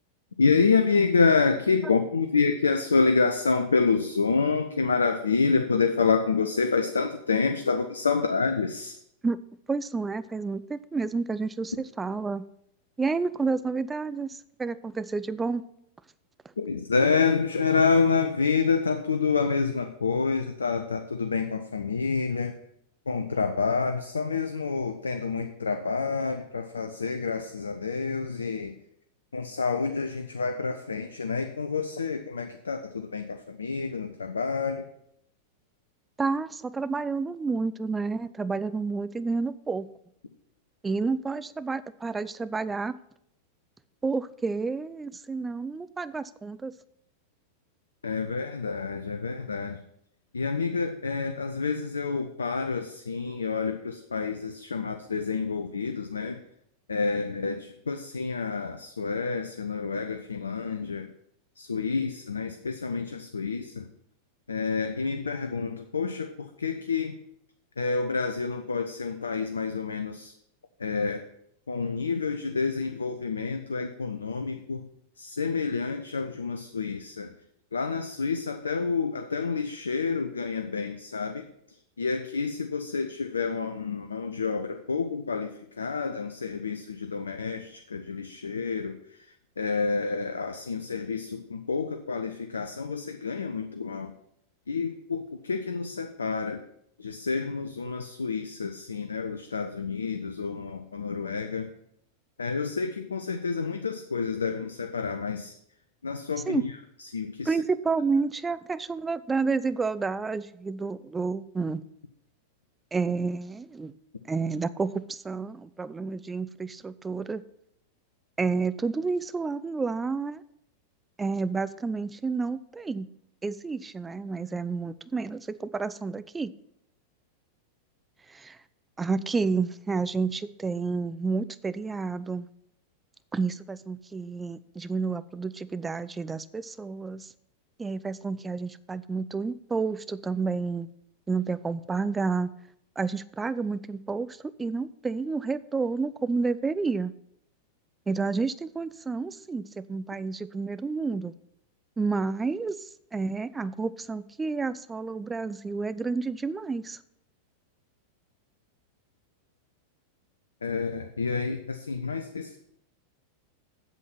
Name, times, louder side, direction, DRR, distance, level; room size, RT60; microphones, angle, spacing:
voice 1, 0.4-9.0 16.6-22.6 23.1-28.7 29.3-34.9 48.0-49.8 50.3-56.4 56.9-61.1 61.6-63.9 64.5-67.2 67.8-70.3 70.8-71.2 71.7-74.9 75.2-77.3 77.7-94.1 94.7-96.6 97.0-101.7 102.4-105.5 106.0-107.6 160.6-162.6, left 4 dB, 75° left, 7 dB, 0.6 m, -28 dB
voice 2, 9.7-12.4 13.0-15.6 36.2-39.9 40.8-43.0 44.0-46.7 106.5-106.6 107.5-111.8 112.9-113.9 114.3-117.4 118.4-120.4 121.2-123.1 123.4-126.5 128.3-128.6 129.0-132.5 133.3-137.3 137.8-140.9 141.3-142.5 143.0-147.1 148.1-151.3 152.0-157.0, right 4 dB, 15° right, 15 dB, 0.4 m, -30 dB
8.1 x 7.5 x 5.7 m, 0.74 s
figure-of-eight pair, 90°, 0 cm